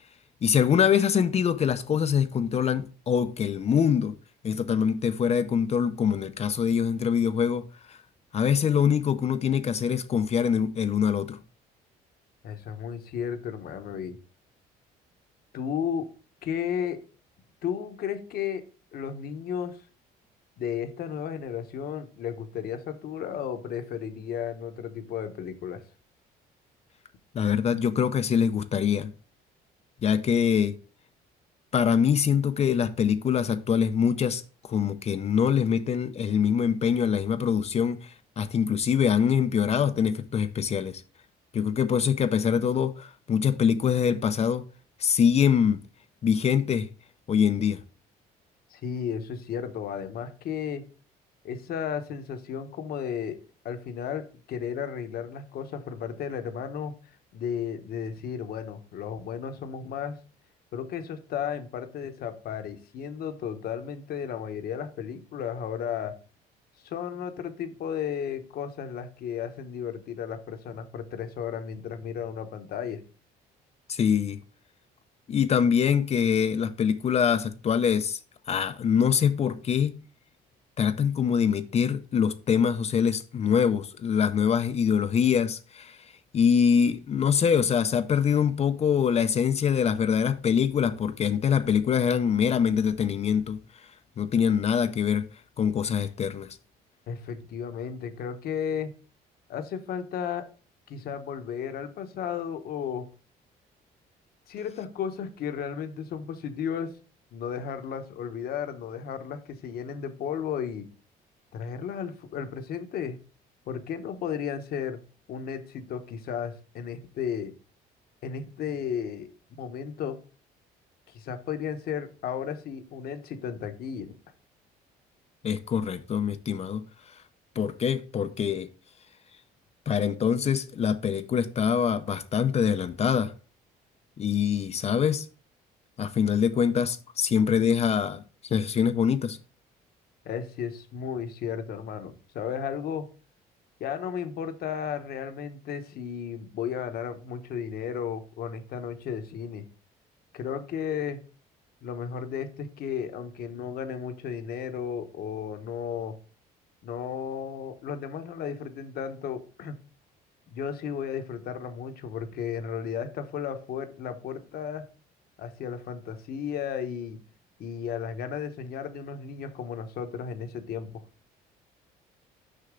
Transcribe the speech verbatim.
Y si alguna vez has sentido que las cosas se descontrolan o que el mundo es totalmente fuera de control, como en el caso de ellos entre videojuegos, a veces lo único que uno tiene que hacer es confiar en el, el uno al otro. Eso es muy cierto, hermano. ¿Y tú qué, tú crees que los niños de esta nueva generación les gustaría Satura o preferirían otro tipo de películas? La verdad, yo creo que sí les gustaría, ya que para mí siento que las películas actuales, muchas como que no les meten el mismo empeño en la misma producción, hasta inclusive han empeorado hasta en efectos especiales. Yo creo que por eso es que a pesar de todo, muchas películas del pasado siguen vigentes hoy en día. Sí, eso es cierto. Además que esa sensación como de al final querer arreglar las cosas por parte del hermano, de, de decir, bueno, los buenos somos más, creo que eso está en parte desapareciendo totalmente de la mayoría de las películas. Ahora son otro tipo de cosas las que hacen divertir a las personas por tres horas mientras miran una pantalla. Sí. Y también que las películas actuales, ah, no sé por qué, tratan como de meter los temas sociales nuevos, las nuevas ideologías. Y no sé, o sea, se ha perdido un poco la esencia de las verdaderas películas, porque antes las películas eran meramente entretenimiento, no tenían nada que ver con cosas externas. Efectivamente, creo que hace falta quizás volver al pasado o ciertas cosas que realmente son positivas, no dejarlas olvidar, no dejarlas que se llenen de polvo y traerlas al, fu- al presente. ¿Por qué no podrían ser un éxito quizás en este, en este momento? Quizás podrían ser ahora sí un éxito en taquilla. Es correcto, mi estimado. ¿Por qué? Porque para entonces la película estaba bastante adelantada. Y, ¿sabes? A final de cuentas, siempre deja sensaciones bonitas. Es, sí es muy cierto, hermano. ¿Sabes algo? Ya no me importa realmente si voy a ganar mucho dinero con esta noche de cine. Creo que lo mejor de esto es que aunque no gane mucho dinero o no, no, los demás no la disfruten tanto, yo sí voy a disfrutarla mucho porque en realidad esta fue la, fuer- la puerta hacia la fantasía y, y a las ganas de soñar de unos niños como nosotros en ese tiempo.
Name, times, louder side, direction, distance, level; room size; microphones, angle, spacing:
voice 1, 0.4-4.1 4.4-8.0 8.3-11.4 27.3-29.1 30.0-30.8 31.7-34.4 34.7-41.0 41.5-44.7 45.0-45.8 46.2-46.9 47.3-47.8 73.9-74.4 75.3-78.2 78.5-79.9 80.8-86.0 86.3-93.6 94.2-95.3 95.6-96.6 125.4-126.8 127.6-128.7 129.9-133.3 134.2-135.3 136.0-138.2 138.5-139.4, left 7 dB, 40° left, 0.6 m, -24 dB
voice 2, 12.4-14.2 15.5-16.1 16.4-17.0 17.6-19.8 20.6-25.8 48.7-50.8 51.4-53.4 53.6-57.0 57.3-60.2 60.7-66.1 66.8-73.0 97.1-98.9 99.5-100.5 100.9-103.1 104.5-106.9 107.3-110.9 111.5-113.2 113.7-115.0 115.3-117.5 118.2-119.3 119.6-120.2 121.1-124.1 140.2-143.1 143.8-149.6 150.3-151.2 151.8-156.1 156.8-159.8 160.5-164.9 165.4-167.2 167.6-171.0, left 8 dB, 65° left, 1.1 m, -34 dB
6.6 x 5.7 x 3.7 m
cardioid pair, 110°, 17 cm